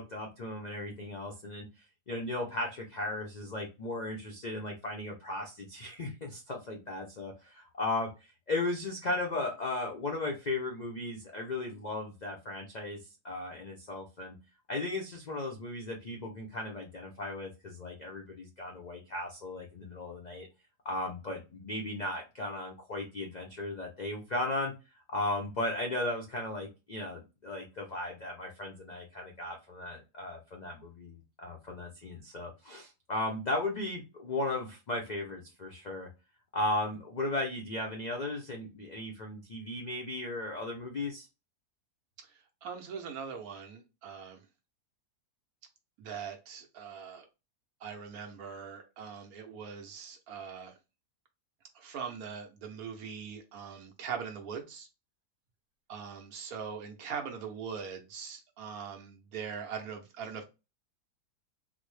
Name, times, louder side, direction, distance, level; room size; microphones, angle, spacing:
voice 1, 0.0-13.0 13.2-14.4 14.7-20.5 20.8-24.7 25.1-36.1 36.5-41.3, left 2 dB, 80° left, 0.4 m, -36 dB
voice 2, 42.2-44.5 46.0-47.2 47.8-50.7 51.7-54.9 55.9-60.4, right 6 dB, 70° right, 1.1 m, -41 dB
4.0 x 2.0 x 3.1 m
omnidirectional pair, 1.7 m